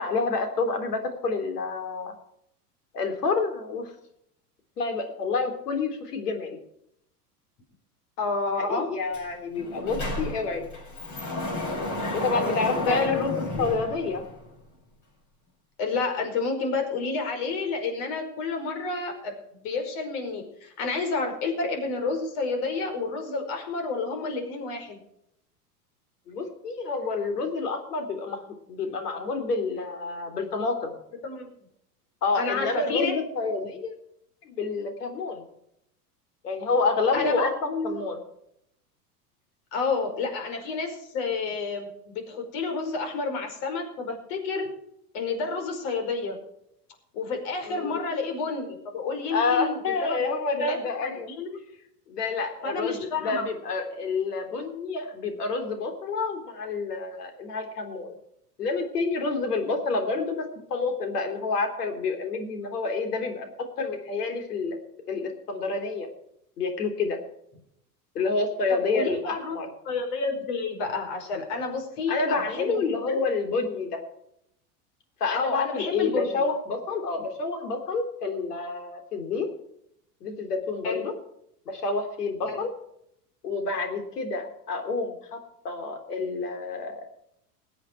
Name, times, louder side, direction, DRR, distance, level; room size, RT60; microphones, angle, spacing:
voice 1, 0.0-2.1 2.9-3.8 4.8-6.6 8.7-10.7 12.1-14.2 26.3-28.4 28.7-31.0 32.2-33.9 34.5-35.4 36.4-38.2 47.7-48.0 49.3-51.3 52.1-58.2 58.6-64.8 65.1-66.1 66.6-67.2 68.2-69.7 72.1-74.0 75.2-79.5 80.2-81.1 81.7-82.7 83.4-87.1, left 4 dB, 80° left, 5 dB, 3.5 m, -28 dB
voice 2, 8.2-8.9 12.4-12.6 12.9-13.7 15.8-19.3 19.6-25.0 31.2-31.5 32.3-33.1 37.1-38.0 39.7-44.7 45.1-46.4 47.1-50.2 50.6-50.8 51.0-51.6 52.6-53.5 68.7-69.6 69.9-73.2 75.3-76.4 80.8-81.0 82.4-82.6, left 4 dB, 60° left, 5 dB, 5.1 m, -30 dB
Sliding door, 9.1-9.2 9.6-14.6, left 1 dB, 40° left, 7.2 m, -32 dB
21.0 x 8.1 x 4.6 m, 0.75 s
hypercardioid pair, 90°, 46 cm